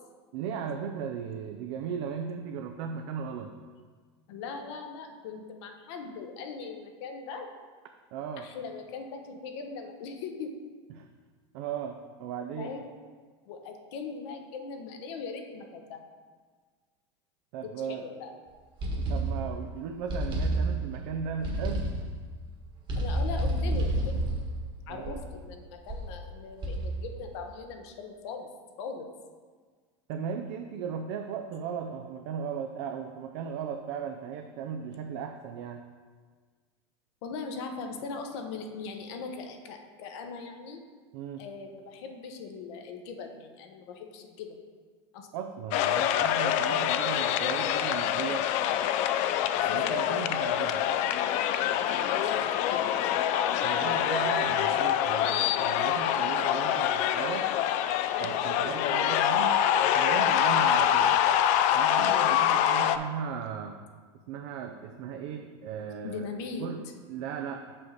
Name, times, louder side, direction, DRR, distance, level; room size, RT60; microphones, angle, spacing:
voice 1, 0.3-3.6 8.1-8.5 10.9-11.1 11.5-12.7 17.5-18.0 19.1-21.9 24.9-25.2 30.1-35.8 41.1-41.4 45.3-48.5 49.6-50.9 53.6-57.5 58.2-61.2 61.7-63.8 64.3-66.3 66.6-66.8 67.1-67.7, right 7 dB, 65° right, 4 dB, 0.5 m, -36 dB
voice 2, 4.3-7.5 8.4-10.5 12.6-12.9 13.5-16.0 17.9-18.3 22.9-24.2 24.9-28.5 28.8-29.1 37.2-40.8 41.4-44.6 45.1-45.3 46.7-46.9 49.6-50.3 51.7-53.3 62.0-62.4 66.0-66.7, left 5 dB, 70° left, 4 dB, 0.9 m, -40 dB
sound 1, 18.8-19.7 20.1-21.0 21.4-22.2 22.9-25.4 25.9-26.2 26.6-27.2, right 1 dB, 35° right, 1.4 m, -30 dB
sound 2, 45.7-63.0, left 10 dB, 50° left, 0.4 m, -25 dB
6.3 x 5.5 x 4.1 m, 1.5 s
supercardioid pair, 115°, 15 cm